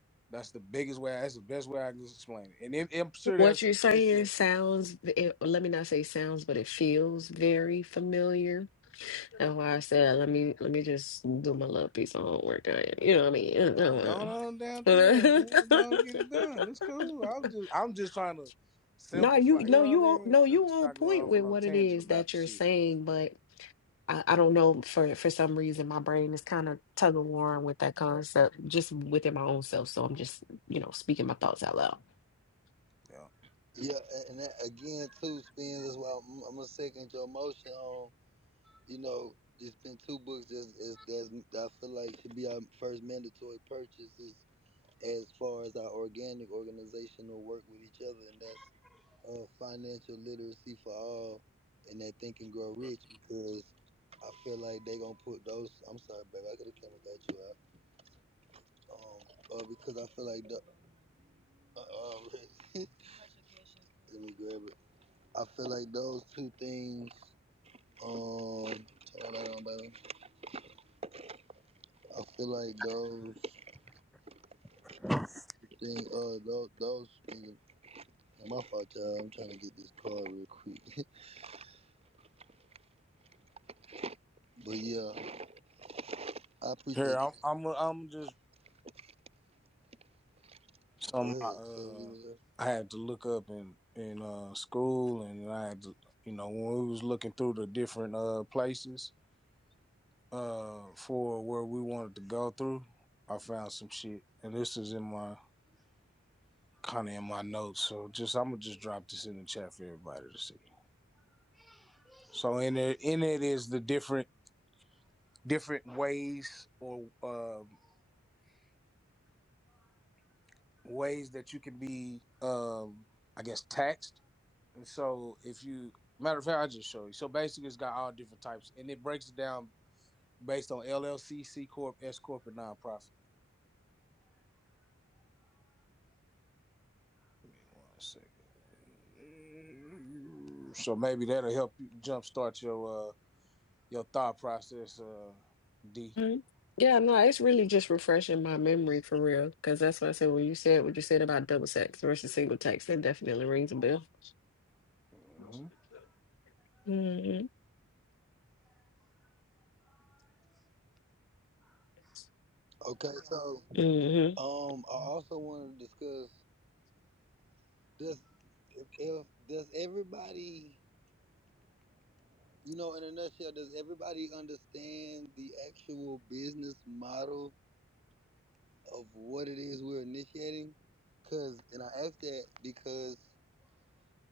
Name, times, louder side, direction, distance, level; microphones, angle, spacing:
voice 1, 0.3-3.6 3.9-4.3 13.8-18.5 19.0-22.6 33.1-33.3 41.0-41.1 48.6-48.7 52.8-52.9 74.8-75.5 87.0-88.3 91.0-92.1 92.6-95.9 96.3-99.1 100.3-102.9 103.3-105.5 106.8-110.6 111.6-114.3 115.4-117.8 120.8-123.0 123.4-124.1 124.7-125.9 126.2-129.7 130.4-133.0 137.7-138.2 138.9-143.1 143.9-145.4 145.8-146.2 155.1-155.7 165.0-165.1, equal, ahead, 0.9 m, -38 dB
voice 2, 3.4-8.7 8.9-14.3 14.9-17.5 19.1-23.3 23.6-23.7 24.1-32.0 146.2-146.4 146.8-154.0 155.9-156.0 156.9-157.5 163.8-164.4, left 6 dB, 65° left, 0.4 m, -28 dB
voice 3, 33.7-38.1 38.9-39.3 39.6-44.4 45.0-48.6 49.2-51.4 51.8-53.7 54.2-57.5 58.5-58.6 58.9-60.9 61.7-64.7 65.3-67.3 67.6-71.4 72.0-73.8 74.3-74.4 74.9-75.0 75.8-77.6 77.8-78.1 78.4-81.9 82.2-82.6 83.8-84.2 84.6-87.2 88.9-89.1 90.4-90.6 91.2-92.4 162.8-163.9 164.4-166.4 168.0-168.2 168.7-170.8 172.6-177.5 178.8-180.7 181.2-183.3, right 2 dB, 30° right, 4.8 m, -42 dB
head